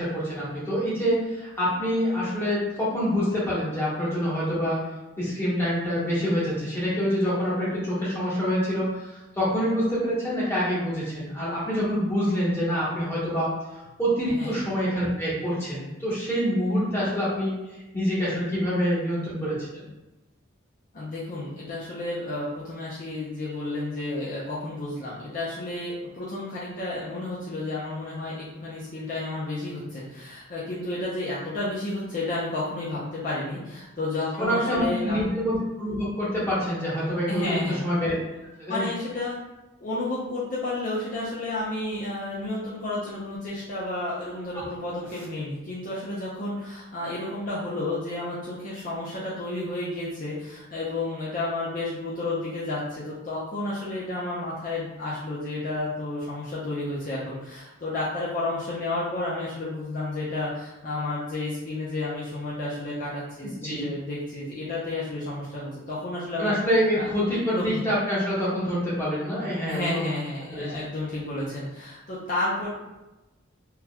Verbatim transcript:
করছেন আপনি। তো এই যে আপনি আসলে কখন বুঝতে পারলেন যে আপনার জন্য হয়তোবা স্ক্রিন টাইমটা বেশি হয়ে যাচ্ছে? সেটা কি ওই যে যখন আপনার একটু চোখের সমস্যা হয়েছিল তখনই বুঝতে পেরেছেন নাকি আগেই বুঝেছেন? আর আপনি যখন বুঝলেন যে না আপনি হয়তোবা অতিরিক্ত হ্যাঁ। সময় এখানে ব্যয় করছেন, তো সেই মুহূর্তে আসলে আপনি নিজেকে আসলে কিভাবে নিয়ন্ত্রণ করেছিলেন? আ দেখুন এটা আসলে আ প্রথম এ আসি যে বললেন যে আ কখন বুঝলাম। এটা আসলে প্রথম খানিকটা মনে হচ্ছিল যে আমার মনে হয় একটুখানি স্ক্রিন টাইম আমার বেশি হচ্ছে। আ কিন্তু এটা যে এতটা বেশি হচ্ছে এটা আমি কখনোই ভাবতে পারিনি। তো যখন মানে আপনি আসলে আপনি আ নিজের মধ্যে অনুভব করতে পারছেন যে হয়তোবা একটু হ্যাঁ, অতিরিক্ত হ্যাঁ। সময় ব্যয় হয়ে যাচ্ছে, তাই মানে নাকি? সেটা অনুভব করতে পারলেও সেটা আসলে আমি আ নিয়ন্ত্রণ করার জন্য কোন চেষ্টা বা এরকম ধরনের কোন পদক্ষেপ নেইনি। কিন্তু আসলে যখন আ এরকমটা হলো যে আমার চোখের সমস্যাটা তৈরি হয়ে গিয়েছে এবং এটা আমার বেশ গুরুতর দিকে যাচ্ছে। তো তখন আসলে এটা আমার মাথায় আসলো যে এটা তো সমস্যা তৈরি হয়েছে এখন। তো ডাক্তারের পরামর্শ নেওয়ার পর আমি আসলে বুঝলাম যে এটা আমার যে স্ক্রিনে যে আমি সময়টা আসলে কাটাচ্ছি, স্ক্রিন জি। যে দেখছি যে এটাতেই আসলে সমস্যা হচ্ছে। তখন আসলে মানে আমার আসলে এর আ ক্ষতিকর লক্ষ্য দিকটা আপনি আসলে তখন ধরতে পারলেন না। হ্যাঁ, হ্যাঁ, একদম হ্যাঁ, বুঝতে হ্যাঁ, পেরেছি। একদম ঠিক বলেছেন। তো তারপর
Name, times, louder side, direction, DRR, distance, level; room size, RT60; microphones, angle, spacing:
voice 1, 0.0-4.8 5.2-13.5 14.0-17.5 17.9-19.6 34.4-38.1 38.6-38.9 44.5-44.6 63.4-63.9 66.4-70.0 70.5-70.7, equal, 15° left, -9 dB, 1.3 m, -26 dB
voice 2, 20.9-35.3 37.3-37.8 38.7-39.4 39.8-66.5 66.9-67.1 67.5-67.8 69.6-72.7, left 2 dB, 45° left, -8 dB, 0.7 m, -31 dB
3.7 x 2.9 x 2.3 m, 1.0 s
head